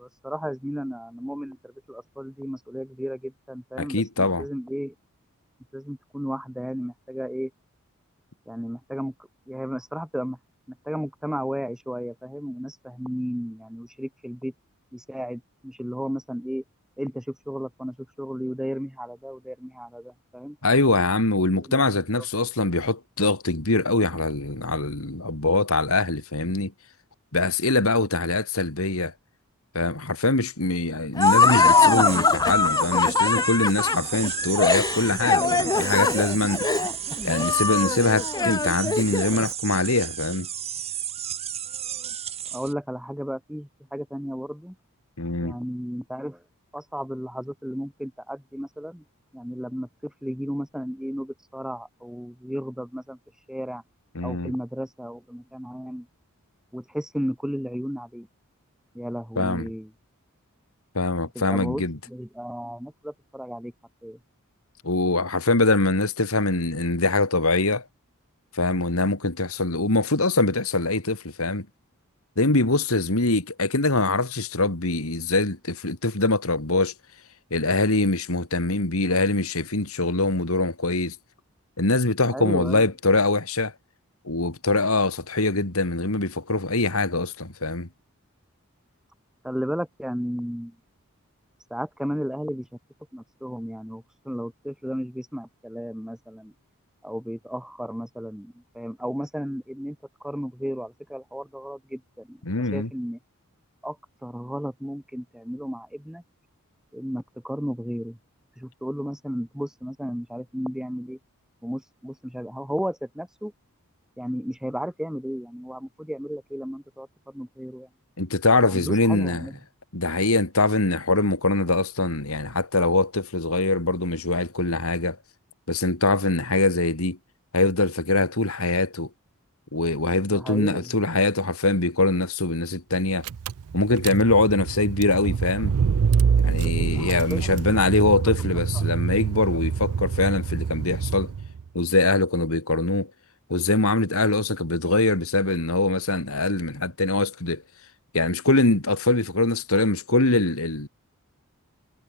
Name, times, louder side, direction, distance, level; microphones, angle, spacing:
voice 1, 0.0-4.9 5.7-7.5 8.5-9.1 9.5-10.4 10.7-14.5 14.9-16.6 17.0-20.6 21.5-21.8 22.1-22.2 31.7-32.3 42.5-44.8 45.4-46.4 46.7-49.0 49.3-53.2 53.5-53.8 54.2-56.1 56.7-58.3 58.9-59.9 61.3-63.7 64.0-64.2 82.3-82.8 89.4-90.8 91.7-92.7 93.1-96.5 97.0-103.2 103.8-104.0 104.2-106.2 106.9-108.2 108.6-111.2 111.6-113.5 114.2-117.9 118.6-119.6 130.3-131.0 136.9-137.9, equal, 5° right, 1.3 m, -34 dB
voice 2, 3.8-4.5 20.6-26.7 27.3-29.1 29.7-36.7 37.2-40.5 45.2-45.5 54.1-54.5 59.4-59.7 60.9-62.0 64.8-67.8 68.5-71.7 72.4-76.9 77.5-81.1 81.8-83.7 84.2-87.9 102.5-102.9 118.2-119.4 119.9-125.2 125.7-127.2 127.5-129.1 129.7-133.2 133.7-135.7 136.4-141.3 141.7-143.1 143.5-147.6 148.1-150.9, left 2 dB, 75° left, 2.9 m, -23 dB
Laughter, 31.2-39.4, left 4 dB, 15° left, 0.4 m, -22 dB
sound 1, 31.2-42.7, right 10 dB, 30° right, 1.9 m, -33 dB
Car / Engine, 132.9-133.0 133.2-141.6, right 6 dB, 85° right, 0.4 m, -25 dB
head